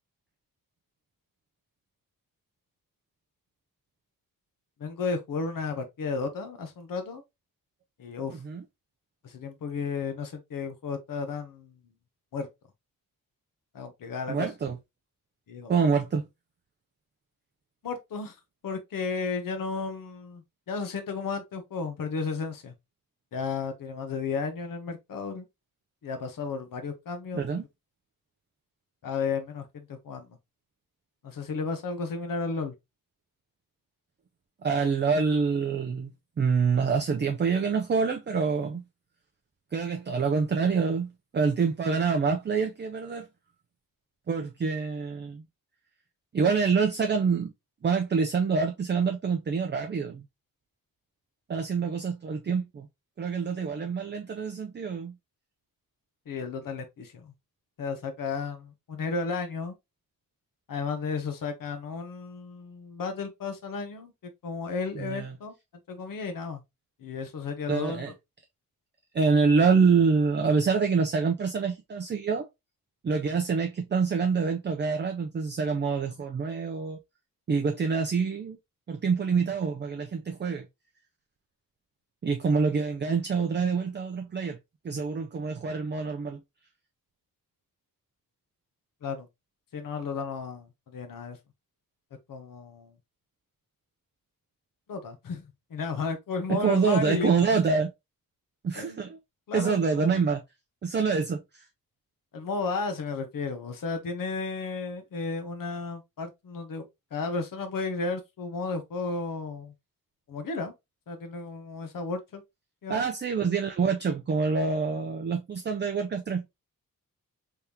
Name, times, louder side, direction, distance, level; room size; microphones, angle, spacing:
voice 1, 4.8-7.2 8.0-8.4 9.2-11.7 12.3-12.5 13.7-14.5 15.5-15.7 17.8-18.3 18.6-22.7 23.3-25.4 26.0-27.4 29.0-30.3 31.2-32.7 56.3-57.3 57.8-59.7 60.7-64.1 64.4-65.5 65.9-66.6 67.0-68.0 89.0-89.3 89.7-91.4 92.3-92.9 94.9-97.6 98.7-99.0 99.5-100.2 102.3-106.8 107.1-109.7 110.3-110.7 111.1-112.4 112.8-113.0, left 4 dB, 70° left, 1.0 m, -33 dB
voice 2, 8.3-8.6 14.3-14.8 15.7-16.2 27.3-27.6 34.6-38.8 39.7-43.3 44.3-45.4 46.3-47.5 47.8-50.2 51.5-52.9 53.2-55.2 65.0-65.4 67.7-68.1 69.1-72.5 73.0-77.0 77.5-78.6 78.9-80.7 82.2-84.6 84.8-86.4 96.5-97.9 98.6-99.2 99.5-100.4 100.8-101.6 112.9-116.5, right 5 dB, 30° right, 0.4 m, -26 dB
3.5 x 3.4 x 2.7 m
wide cardioid pair, 130°, 35 cm